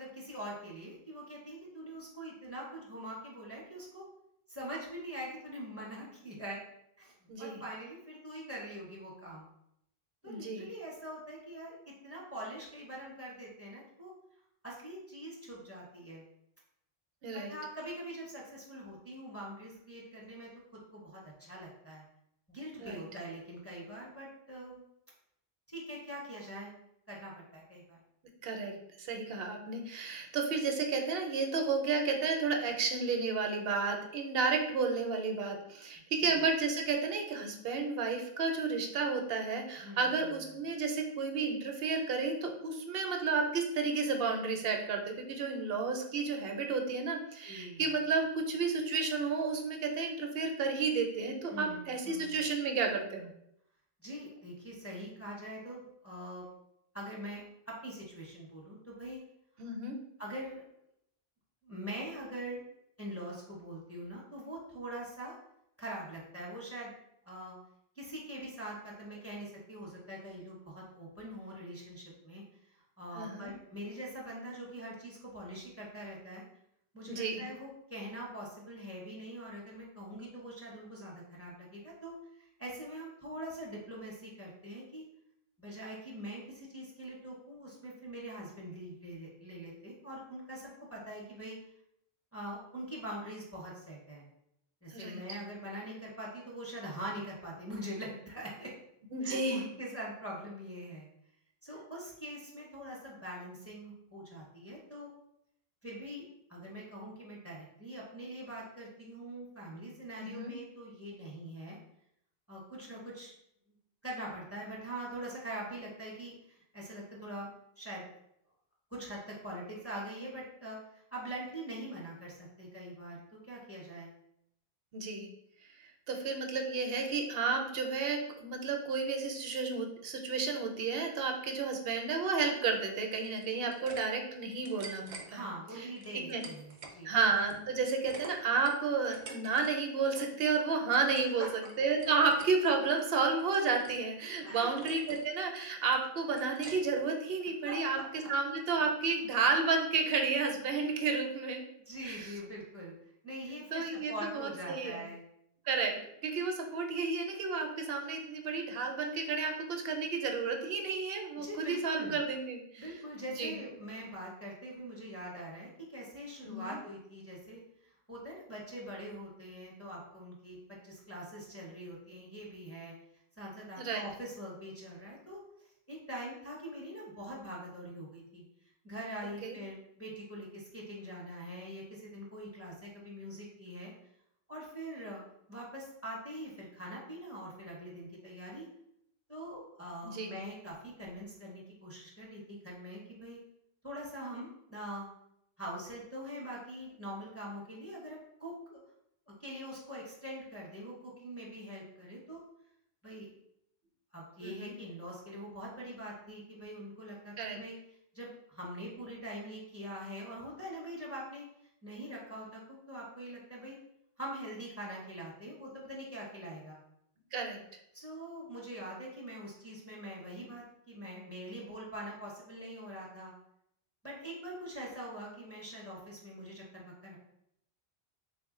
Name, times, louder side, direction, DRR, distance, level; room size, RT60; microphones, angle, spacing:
voice 1, 0.0-4.0 4.5-6.6 7.0-9.5 10.2-14.1 14.6-16.2 17.3-22.0 22.5-24.8 25.7-26.7 27.1-28.0 36.2-36.4 39.8-40.3 47.4-47.8 51.5-52.4 54.0-56.5 56.9-59.2 60.2-60.6 61.6-62.6 63.0-65.4 65.8-67.0 67.2-67.6 68.0-76.4 76.9-85.0 85.6-91.6 92.3-94.2 94.8-98.7 99.2-101.1 101.6-105.1 105.8-111.8 112.5-113.3 114.0-118.1 118.9-124.1 135.3-137.1 141.4-141.5 144.4-144.7 147.7-148.0 151.8-152.9 153.2-155.3 161.4-162.2 162.8-172.9 173.4-175.4 175.9-178.4 178.8-183.9 184.5-185.2 185.5-188.7 189.3-193.4 193.8-195.1 195.6-198.8 199.3-202.4 203.0-203.3 204.1-207.8 208.1-211.4 211.8-212.6 212.9-213.8 214.2-216.8 217.9-223.3 224.0-227.2, right 1 dB, 15° left, -4 dB, 0.6 m, -43 dB
voice 2, 7.3-7.6 10.2-10.7 17.2-17.5 22.8-23.0 28.4-28.7 29.0-53.3 59.6-60.0 73.2-73.5 77.1-77.4 94.9-95.2 99.1-99.7 110.2-110.5 124.9-125.3 126.1-135.5 136.1-136.4 137.0-141.5 141.8-148.0 148.3-151.6 152.0-152.3 153.7-155.0 155.7-155.9 156.2-162.9 163.4-163.5 166.5-166.8 173.8-174.0 179.4-179.6 190.1-190.3 204.4-204.7 207.4-207.6 217.3-217.6, right 4 dB, 75° right, 3 dB, 0.8 m, -32 dB
sound 1, 133.2-134.0 134.4-135.3 136.0-137.0 137.3-139.7 140.0-140.3 140.7-141.3 141.6-142.5 142.9-144.0 144.4-144.5 144.8-145.2 145.6-147.0, right 4 dB, 50° right, 0.4 m, -48 dB
3.5 x 2.1 x 3.6 m, 0.77 s
omnidirectional pair, 1.0 m